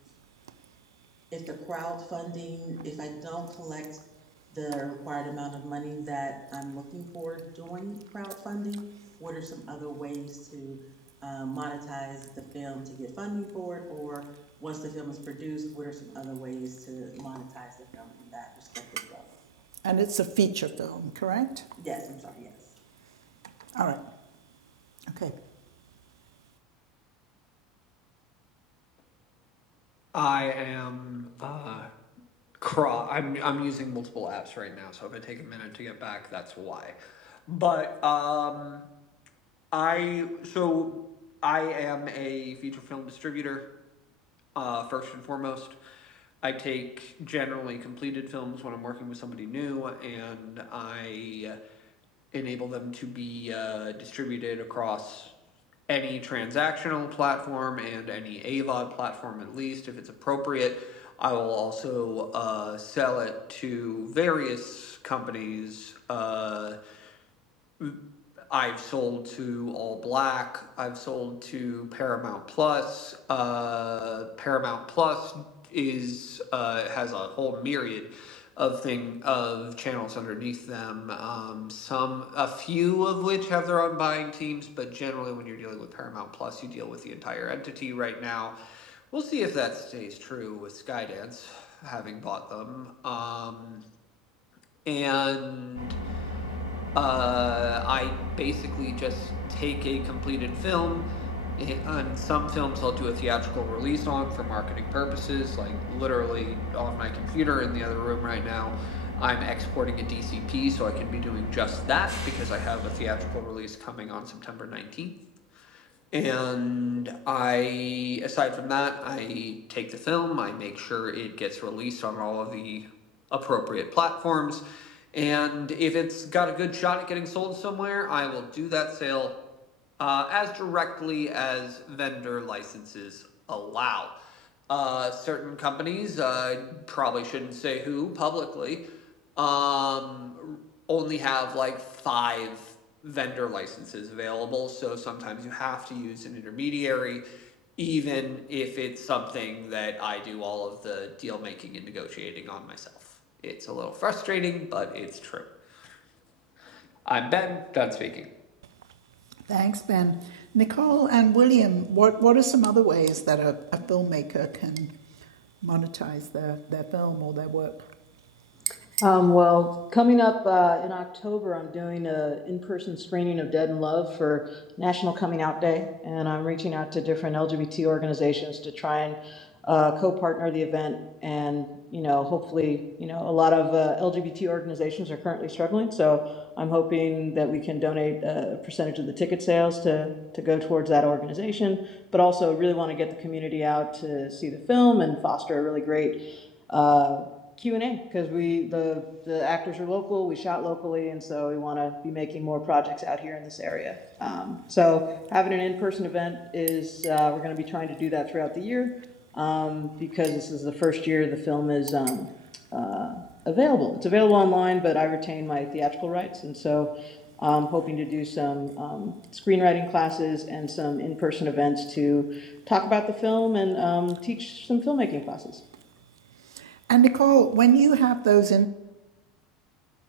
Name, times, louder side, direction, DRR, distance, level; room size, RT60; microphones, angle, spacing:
voice 1, 1.3-4.0 4.5-8.8 9.2-10.8 11.2-14.3 14.6-19.2 21.8-22.6, right 2 dB, 15° right, 1 dB, 2.8 m, -38 dB
voice 2, 19.8-21.6 23.7-24.0 25.2-25.3 159.5-164.9 165.6-167.7 168.7-168.8 226.6-228.7, right 9 dB, 75° right, 15 dB, 0.4 m, -22 dB
voice 3, 30.1-31.9 32.6-38.9 39.7-41.0 41.4-43.6 44.5-51.6 52.3-55.3 55.9-67.2 67.8-68.0 68.5-75.4 75.7-93.8 94.9-96.4 96.9-101.3 101.6-115.1 115.6-115.9 116.1-122.9 123.3-129.3 130.0-139.0 139.4-140.6 140.9-142.7 143.0-147.5 147.8-152.9 153.4-155.4 155.7-156.0 156.6-158.3, left 7 dB, 45° left, 10 dB, 1.0 m, -30 dB
sound 1, 95.7-113.4, left 1 dB, 90° left, 1.2 m, -33 dB
voice 4, 169.0-181.0 181.2-197.2 197.6-205.0 205.3-208.9 209.3-212.3 212.7-213.2 213.5-225.4, left 3 dB, 20° left, 8 dB, 0.9 m, -25 dB
12.0 x 5.8 x 8.4 m, 1.0 s
figure-of-eight pair, 70°, 2 cm